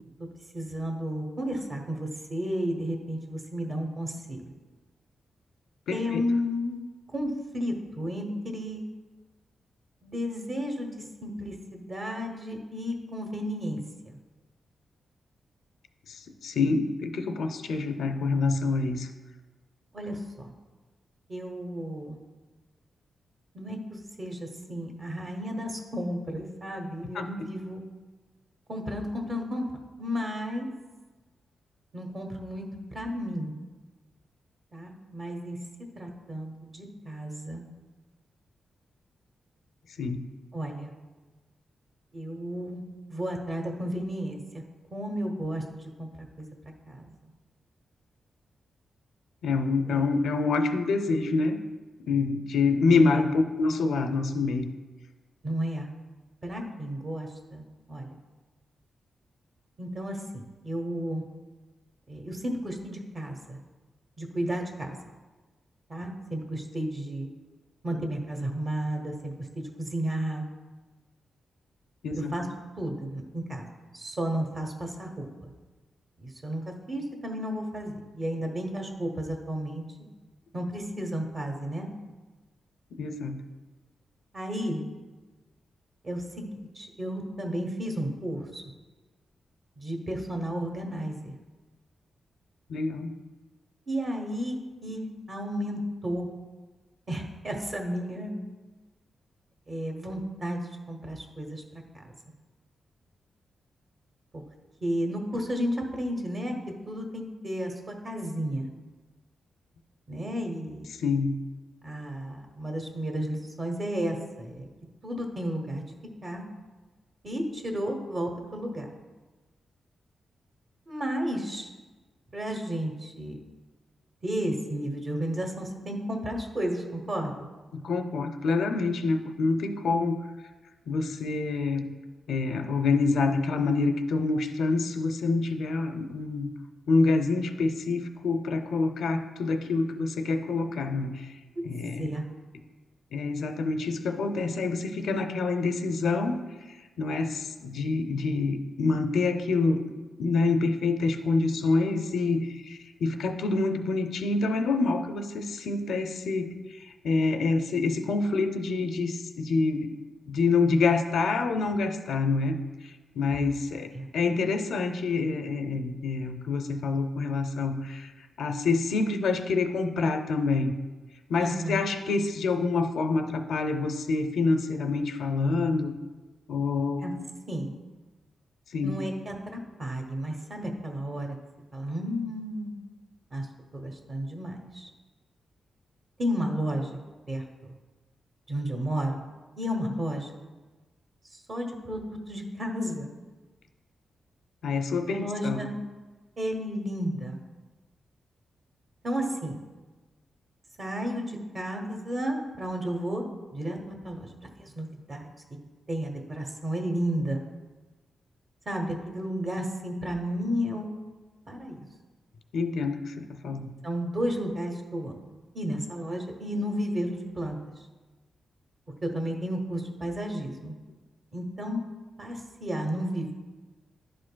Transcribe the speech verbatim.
Estou precisando conversar com você e de repente você me dá um conselho. É Perfeito. um conflito entre desejo de simplicidade e conveniência. S sim, e o que que eu posso te ajudar com relação a isso? Olha só, eu não é que eu seja assim a rainha das compras, sabe? Eu vivo comprando, comprando, comprando, mas não compro muito para mim, tá? Mas em se tratando de casa, Sim. olha, eu vou atrás da conveniência. Como eu gosto de comprar coisa para casa. É um é um é um ótimo desejo, né, hum, de mimar um pouco nosso lar, nosso meio. Não é? Para quem gosta, olha, então assim, eu, eh, eu sempre gostei de casa, de cuidar de casa, tá? Sempre gostei de manter minha casa arrumada, sempre gostei de cozinhar. Eu Exato. faço tudo em casa, só não faço passar roupa. Isso eu nunca fiz e também não vou fazer. E ainda bem que as roupas atualmente não precisam quase, né? Exato. Aí é o seguinte, eu também fiz um curso de personal organizer. Legal. E aí que aumentou essa minha, eh, vontade de comprar as coisas para casa. Porque no curso a gente aprende, né, que tudo tem que ter a sua casinha, né, e Sim. a uma das primeiras lições é essa, é que tudo tem um lugar de ficar e tirou, volta para o lugar. Mas, pra gente ter esse nível de organização, você tem que comprar as coisas, concorda? Concordo plenamente, né, porque não tem como você, eh, organizar daquela maneira que estão mostrando se você não tiver um um lugarzinho específico para colocar tudo aquilo que você quer colocar, né. Pois é. É exatamente isso que acontece, aí você fica naquela indecisão, não é, s de de manter aquilo, né, em perfeitas condições e e ficar tudo muito bonitinho, então é normal que você sinta esse, eh, esse esse conflito de de s de de não de gastar ou não gastar, não é. Mas é é interessante, eh eh eh, o que você falou com relação a ser simples, mas querer comprar também. Mas você Aham. acha que isso de alguma forma atrapalha você financeiramente falando? Ou Assim, não é Sim. que atrapalhe, mas sabe aquela hora que você fala: "Hum, acho que eu estou gastando demais". Tem uma loja perto de onde eu moro, e é uma loja só de produtos de casa. Ah, é sua A perdição. loja é linda. Então assim, saio de casa, para onde eu vou? Direto lá para loja, para ver as novidades que tem, a decoração é linda. Sabe, aquele lugar, assim, para mim é o paraíso. Entendo o que você está falando. São dois lugares que eu amo, ir nessa loja e ir no viveiro de plantas, porque eu também tenho um curso de paisagismo. Então, passear num vi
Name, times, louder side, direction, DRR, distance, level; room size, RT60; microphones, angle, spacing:
voice 1, 0.5-4.5 5.9-6.8 7.1-8.8 10.0-10.9 11.2-13.8 19.9-20.5 21.3-22.2 23.5-23.8 24.2-27.8 28.7-29.6 30.0-30.7 31.9-33.5 34.7-35.6 36.0-37.7 40.5-40.9 42.1-42.8 43.1-44.4 44.9-46.1 46.4-46.5 46.9-47.1 49.9-50.1 52.8-53.3 55.4-55.9 56.4-58.2 59.8-61.3 62.1-63.6 64.2-65.0 65.9-67.3 67.8-70.5 72.1-72.4 72.8-73.7 73.9-75.3 76.2-79.8 80.5-81.9 84.3-84.8 86.0-88.6 89.8-91.3 93.9-94.6 94.8-96.3 97.1-98.3 99.7-101.8 102.1-102.2 104.3-104.4 104.8-108.7 110.1-110.9 111.8-114.7 115.0-115.8 116.2-116.5 117.2-118.9 120.9-121.7 122.3-123.4 124.2-127.4 141.8-142.2 163.3-163.5 163.9-164.1 171.4-171.9 177.0-177.1 177.5-177.7 178.8-181.4 181.7-182.8 183.3-183.5 183.7-184.9 186.2-187.0 187.3-187.7 188.5-189.2 189.6-190.3 191.5-193.1 195.1-195.8 196.4-197.4 199.0-199.6 200.8-203.2 203.5-205.3 205.9-207.4 208.7-210.9 211.5-211.9 213.8-217.6 219.0-220.7 221.3-221.8 222.2-223.3, equal, 35° right, 3 dB, 1.0 m, -32 dB
voice 2, 5.9-6.2 16.1-19.1 27.1-27.3 40.0-40.2 49.4-51.6 52.1-54.7 72.0-72.4 83.0-83.4 92.7-93.1 111.0-111.4 127.7-130.3 130.9-131.9 132.3-136.5 136.9-141.4 141.6-142.1 143.1-146.4 147.0-149.9 150.2-159.9 160.3-168.1 168.4-170.8 171.3-175.9 176.5-177.2 178.7-178.9 194.6-195.7 212.5-213.7, left 3 dB, 80° left, 7 dB, 0.5 m, -27 dB
11.0 x 5.0 x 2.2 m, 1.3 s
wide cardioid pair, 125°, 0 cm